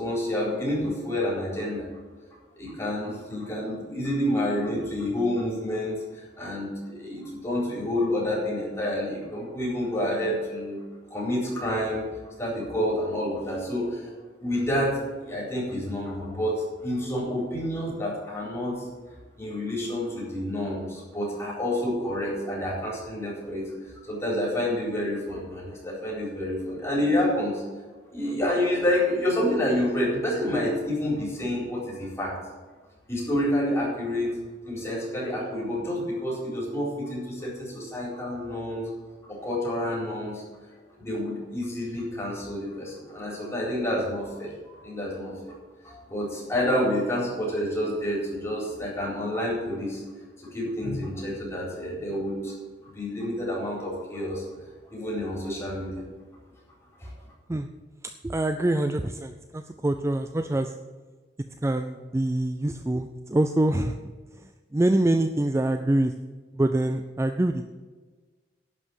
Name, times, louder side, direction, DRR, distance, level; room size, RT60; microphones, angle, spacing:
voice 1, 0.0-1.8 2.5-10.8 11.1-14.1 14.4-18.9 19.4-27.6 28.1-32.4 33.1-34.3 34.6-38.9 39.3-40.4 40.9-45.5 45.8-50.0 50.4-52.5 52.8-54.4 54.9-56.0 57.0-57.1, left 1 dB, 15° left, -5 dB, 4.1 m, -29 dB
voice 2, 58.2-60.7 61.6-64.0 64.7-66.1 66.5-67.7, right 1 dB, 15° right, 7 dB, 0.4 m, -25 dB
11.5 x 5.5 x 8.1 m, 1.4 s
head